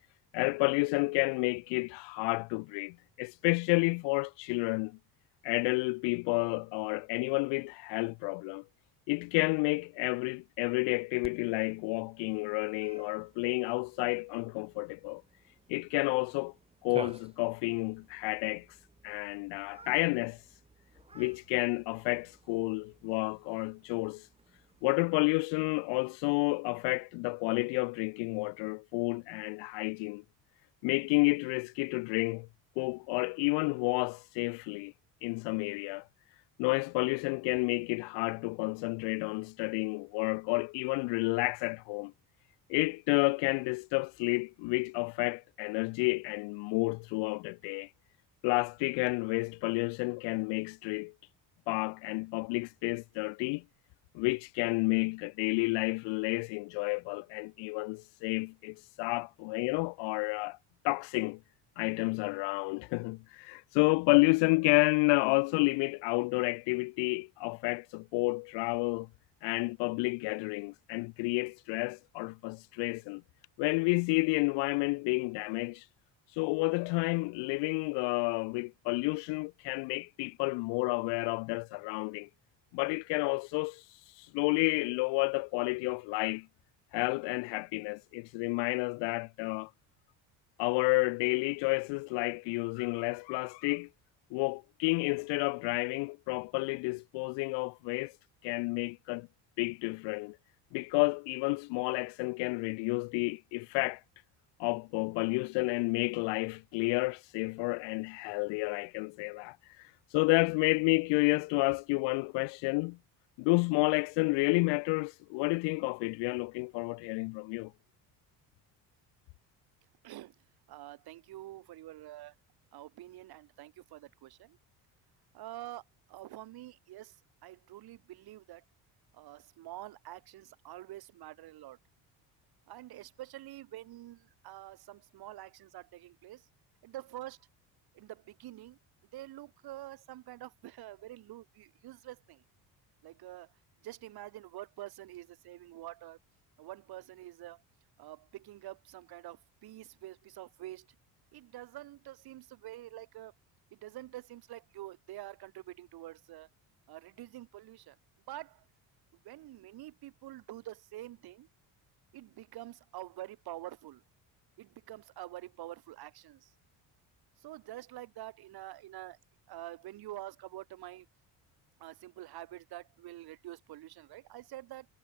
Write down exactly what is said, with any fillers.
Air pollution can make it hard to breathe, especially for children, adult people, or anyone with health problem. It can make every everyday activity like walking, running, or playing outside uncomfortable. It can also Yeah. cause coughing, headaches, and uh, tiredness, which can affect school, work, or chores. Water pollution also affect the quality of drinking water, food, and hygiene, making it risky to drink, cook, or even wash safely in some area. Noise pollution can make it hard to concentrate on studying, work, or even relax at home. It uh, can disturb sleep, which affect energy and mood throughout the day. Plastic and waste pollution can make street, park, and public space dirty, which can make daily life less enjoyable and even safe. It's sharp, you know, or uh, toxic items around. So pollution can uh, also limit outdoor activity, affect support travel and public gatherings, and create stress or frustration when we see the environment being damaged. So over the time, living uh, with pollution can make people more aware of their surrounding, but it can also slowly lower the quality of life, health, and happiness. It reminds us that uh, our daily choices like using less plastic, walking instead of driving, properly disposing of waste can make a big difference, because even small action can reduce the effect of po- pollution and make life clearer, safer, and healthier. I can say that. So that's made me curious to ask you one question. Do small action really matters? What do you think of it? We are looking forward to hearing from you. Uh, thank you for your uh, uh, opinion and thank you for that question. Uh, uh, for me, yes, I truly believe that uh, small actions always matter a lot, and especially when uh, some small actions are taking place at the first, in the beginning, they look uh, some kind of very lo- useless thing. Like uh, just imagine one person is uh, saving water, one person is uh, uh, picking up some kind of piece waste piece of waste. It doesn't uh, seems very like uh, it doesn't uh, seems like you they are contributing towards uh, uh, reducing pollution. But when many people do the same thing, it becomes a very powerful it becomes a very powerful actions. So just like that, in a in a uh, when you ask about my uh, simple habits that will reduce pollution, right? I said that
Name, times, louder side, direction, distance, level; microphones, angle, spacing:
voice 1, 0.3-5.0 5.4-8.6 9.1-15.2 15.7-16.5 16.8-18.8 19.0-20.4 21.1-24.3 24.8-30.2 30.8-32.5 32.8-34.9 35.2-36.1 36.6-42.1 42.7-47.9 48.4-51.1 51.7-53.6 54.1-60.6 60.8-61.4 61.8-69.1 69.4-73.2 73.6-75.9 76.3-82.3 82.7-86.5 86.9-89.7 90.6-93.9 94.3-98.1 98.4-99.3 99.6-100.4 100.7-104.0 104.6-113.0 113.4-117.7, left 27 dB, 80° left, 0.6 m, -30 dB
Cat, 11.2-24.9, right 3 dB, 15° right, 1.8 m, -53 dB
voice 2, 120.0-120.4 120.7-122.4 122.7-124.6 125.3-125.8 126.1-127.2 127.4-128.6 129.1-131.8 132.7-136.5 136.8-137.4 137.9-138.8 139.1-142.4 143.0-143.5 143.8-146.2 146.6-147.6 148.0-150.9 151.3-153.3 153.7-156.5 156.9-158.0 158.3-158.6 159.2-161.5 162.1-164.0 164.6-166.5 167.4-169.2 169.5-171.1 171.8-174.9, right 15 dB, 60° right, 1.8 m, -46 dB
cardioid pair, 110°, 42 cm